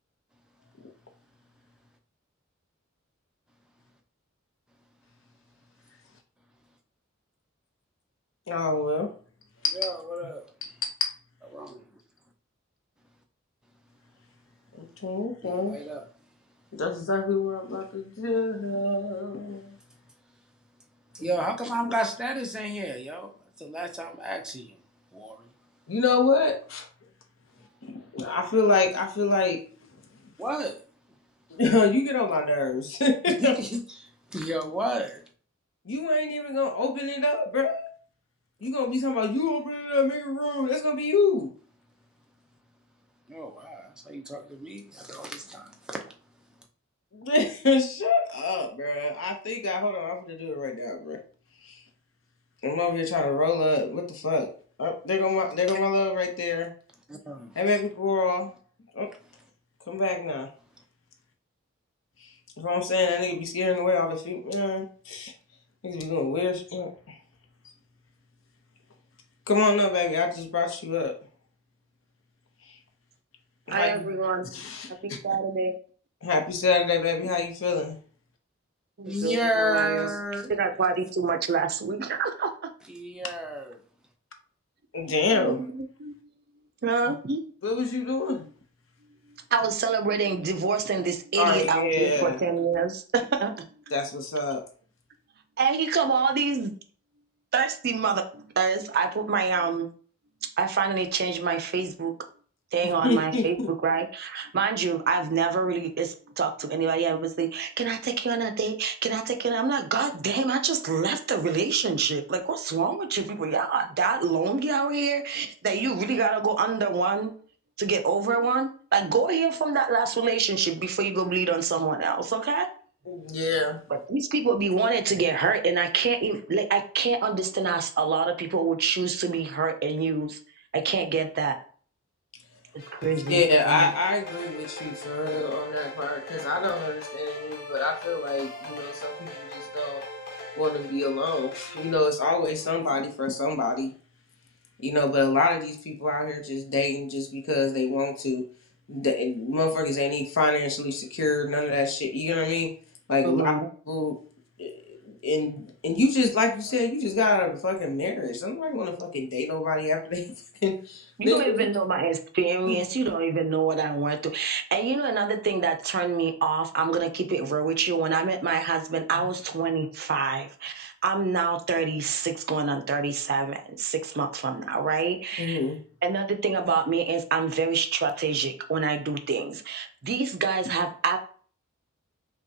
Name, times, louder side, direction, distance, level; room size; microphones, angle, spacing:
voice 1, 8.5-9.1 9.6-9.7 11.0-11.1 14.8-15.8 16.7-19.7 21.2-21.3 25.9-26.9 27.9-29.6 31.6-33.5 35.9-37.9 38.6-41.5 47.1-51.2 52.6-54.5 54.8-56.7 57.6-58.5 58.9-59.1 59.9-60.5 62.6-65.3 65.8-66.9 69.5-71.1 73.7-74.1 74.5-75.2 76.2-78.0 84.9-85.6 87.6-88.4 91.4-92.4 93.9-94.6 102.8-103.7 123.1-123.8 133.1-140.0 140.6-143.9 144.8-148.4 148.9-152.7 153.1-153.5 153.9-154.2 154.6-154.7 155.0-160.2 160.6-161.6 162.7-162.8 169.2-169.3 175.4-175.8, left 3 dB, 80° left, 0.8 m, -26 dB
voice 2, 9.7-10.4 11.5-11.8 15.4-16.0 21.1-24.8 25.1-25.5 30.4-30.8 33.4-33.8 34.3-35.2 43.3-46.0 55.7-55.8 57.1-57.6 79.0-80.5 82.9-83.8, right 1 dB, 5° right, 0.6 m, -31 dB
voice 3, 73.7-74.5 75.0-75.8 79.0-80.1 80.5-82.7 85.3-86.1 86.8-87.4 89.3-93.8 95.6-96.7 97.5-99.9 100.4-102.1 102.7-117.3 117.8-122.7 124.1-130.4 130.7-131.6 132.9-133.9 153.2-153.7 161.2-175.6 176.0-181.2, right 5 dB, 50° right, 0.5 m, -26 dB
sound 1, 132.8-142.0, left 2 dB, 50° left, 1.1 m, -40 dB
5.4 x 2.3 x 2.8 m
head